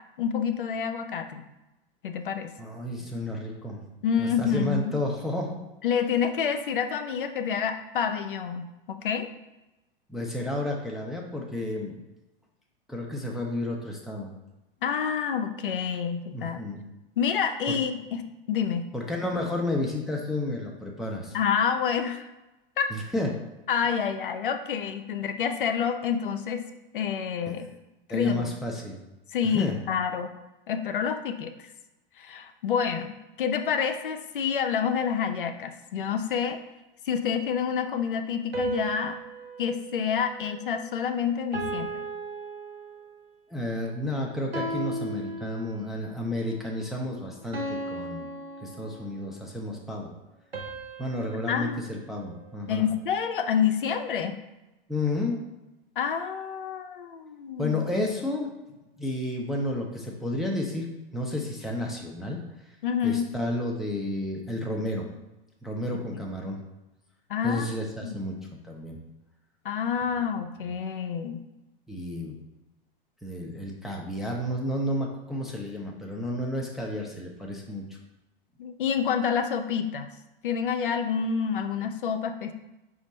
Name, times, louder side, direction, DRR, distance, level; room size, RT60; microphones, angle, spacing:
voice 1, 0.2-1.4 2.0-2.5 4.0-4.9 5.8-9.3 14.8-16.6 17.2-18.2 18.5-18.9 21.3-22.3 22.8-22.9 23.7-26.7 26.9-27.7 28.1-28.5 29.3-30.3 30.7-31.7 32.2-36.6 37.1-39.2 39.6-42.0 51.5-51.8 52.7-54.4 56.0-57.8 62.8-63.3 67.3-67.8 68.0-68.2 69.6-71.5 78.6-80.1 80.4-82.5, left 7 dB, 65° left, 7 dB, 0.5 m, -28 dB
voice 2, 2.6-3.8 4.2-5.6 10.1-12.0 12.9-14.3 16.3-16.8 17.7-17.8 18.9-21.4 22.9-23.3 27.5-27.7 28.1-29.0 29.4-29.8 43.5-48.3 48.6-50.1 51.0-52.9 54.9-55.4 57.6-58.5 59.0-62.4 63.0-65.1 65.6-66.6 67.4-68.4 68.6-69.0 71.9-72.4 73.2-77.9, left 1 dB, ahead, -1 dB, 0.4 m, -31 dB
sound 1, 38.5-41.0 41.5-43.3 44.5-46.1 47.5-49.4 50.5-52.9, right 2 dB, 85° right, 0.7 m, -37 dB
5.0 x 2.4 x 4.0 m, 1.0 s
figure-of-eight pair, 95°, 29 cm